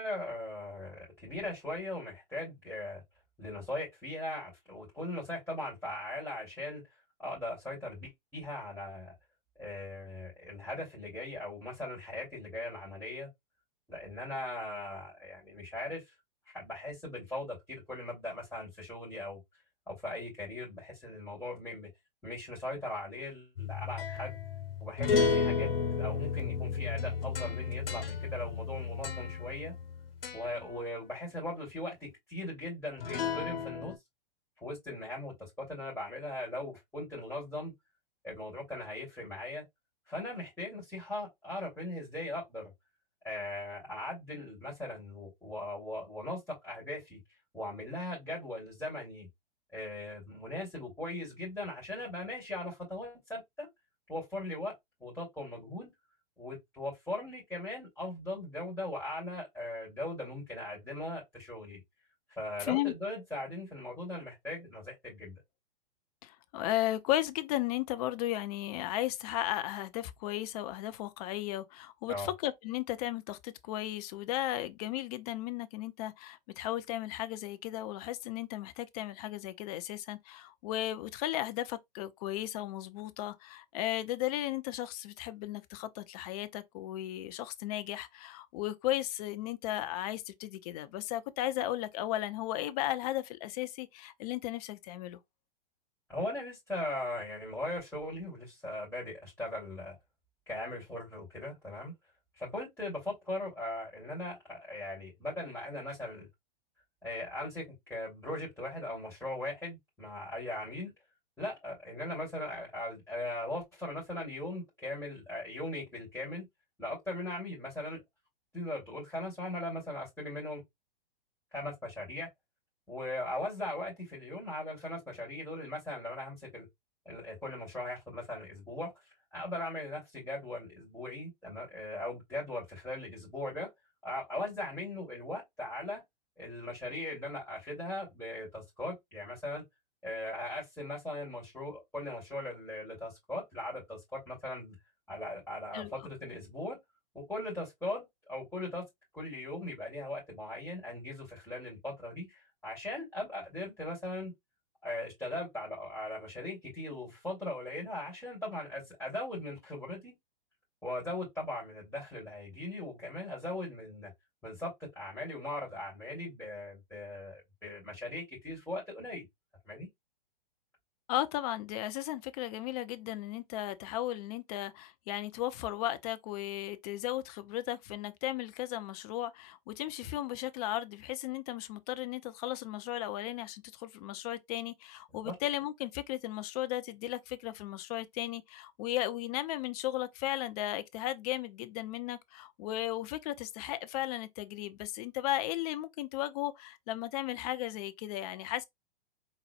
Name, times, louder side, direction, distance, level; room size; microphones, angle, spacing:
voice 1, 0.0-3.0 3.4-6.8 7.2-9.1 9.6-13.3 13.9-16.1 16.5-19.4 19.9-21.9 22.2-24.4 24.8-29.7 30.3-34.0 34.6-37.7 38.2-39.7 40.1-42.7 43.2-47.2 47.5-49.3 49.7-53.7 54.1-54.7 55.0-55.9 56.4-61.8 62.3-65.4 72.1-72.3 96.1-100.0 100.5-101.9 102.4-106.3 107.0-110.9 111.4-116.5 116.8-118.0 118.5-120.6 121.5-122.3 122.9-126.7 127.1-128.9 129.3-133.7 134.0-136.0 136.4-139.6 140.0-144.8 145.1-146.8 147.1-148.9 149.1-154.3 154.8-160.2 160.8-164.1 164.4-169.3 169.7-169.9 185.2-185.3, left 1 dB, 5° left, 3.5 m, -39 dB
sound 1, 23.6-29.9 30.2-30.6 33.0-33.9, left 5 dB, 75° left, 1.5 m, -32 dB
voice 2, 62.6-62.9 66.2-95.2 145.7-146.0 171.1-198.6, left 14 dB, 40° left, 0.7 m, -35 dB
4.2 x 4.0 x 2.5 m
hypercardioid pair, 120°, 29 cm